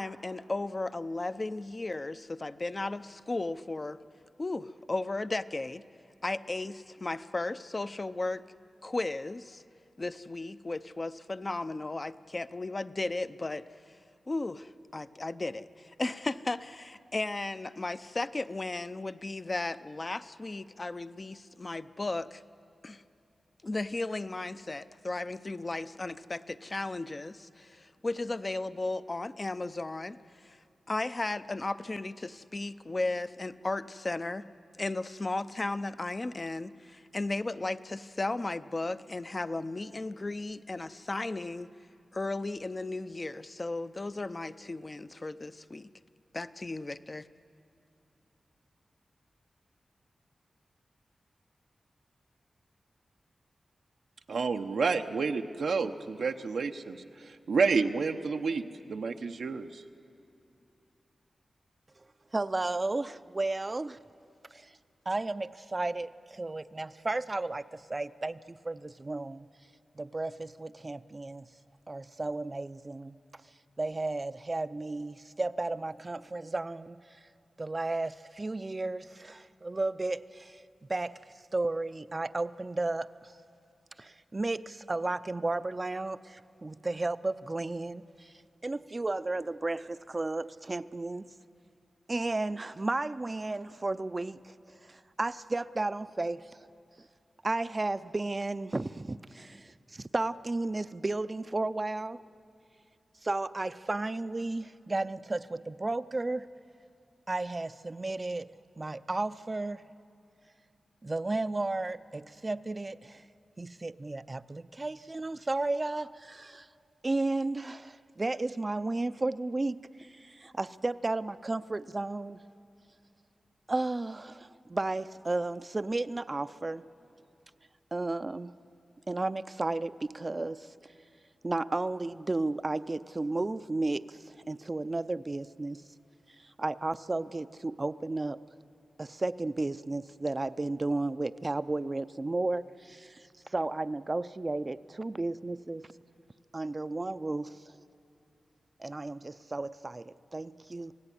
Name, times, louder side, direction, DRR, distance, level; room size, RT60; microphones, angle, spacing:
voice 1, 0.0-4.0 4.4-5.8 6.2-8.4 8.8-9.6 10.0-13.6 14.3-22.4 22.8-23.0 23.6-30.6 30.9-34.5 34.8-41.7 42.1-45.9 46.3-47.3, left 2 dB, 30° left, 13 dB, 0.6 m, -35 dB
voice 2, 54.3-59.8, right 4 dB, 85° right, 5 dB, 0.9 m, -30 dB
voice 3, 62.3-64.0 64.5-64.7 65.1-69.5 70.0-71.5 71.9-73.2 73.8-77.0 77.6-80.6 80.9-81.2 81.5-83.3 84.0-88.3 88.6-91.3 92.1-94.5 94.9-96.7 97.4-102.2 103.2-106.5 107.3-108.5 108.8-109.8 111.0-113.2 113.6-116.7 117.0-122.4 123.7-126.9 127.9-128.5 129.1-130.7 131.4-135.8 136.6-138.4 139.0-145.9 146.5-147.8 148.8-150.9, right 2 dB, 30° right, 13 dB, 0.5 m, -33 dB
28.0 x 17.5 x 9.9 m, 2.6 s
wide cardioid pair, 110°, 0 cm